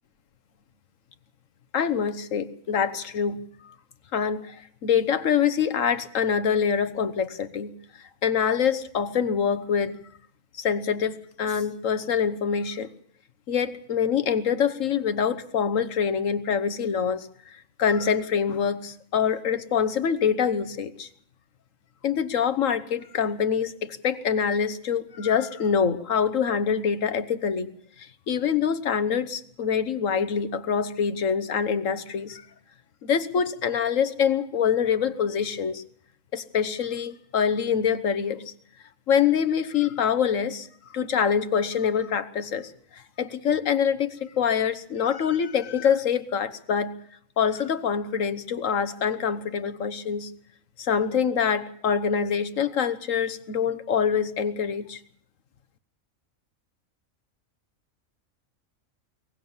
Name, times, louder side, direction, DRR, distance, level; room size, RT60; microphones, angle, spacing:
voice 1, 1.7-3.7 4.1-7.7 8.0-10.0 10.5-12.9 13.5-21.1 22.0-27.7 28.0-32.5 33.0-35.8 36.3-38.4 39.1-40.7 40.9-46.9 47.4-50.3 50.8-55.0, left 7 dB, 70° left, 12 dB, 1.5 m, -25 dB
23.0 x 19.0 x 7.2 m, 0.64 s
omnidirectional pair, 1.4 m